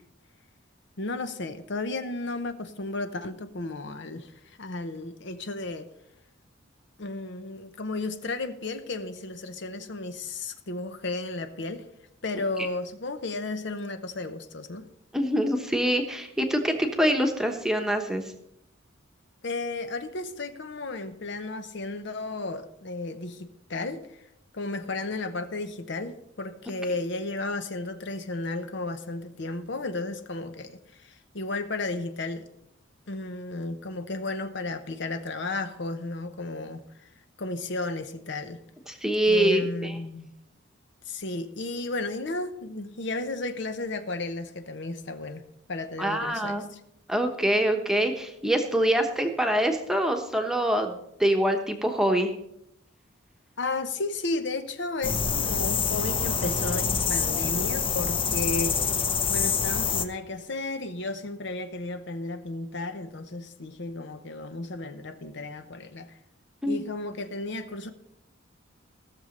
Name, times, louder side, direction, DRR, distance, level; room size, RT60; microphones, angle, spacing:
voice 1, 1.0-4.3 4.6-5.9 7.0-11.8 12.2-14.8 19.4-24.0 24.5-30.8 31.3-32.4 33.1-36.8 37.4-38.6 39.3-40.3 41.1-45.4 45.7-46.6 53.6-58.9 59.3-66.1 66.6-67.9, left 2 dB, 60° left, 9 dB, 0.8 m, -33 dB
voice 2, 15.1-18.2 38.9-40.0 46.0-46.6 47.1-52.3 66.6-66.8, right 1 dB, 5° right, 4 dB, 1.1 m, -25 dB
sound 1, 55.0-60.1, left 6 dB, 25° left, 0.7 m, -26 dB
16.0 x 6.8 x 5.2 m, 0.79 s
head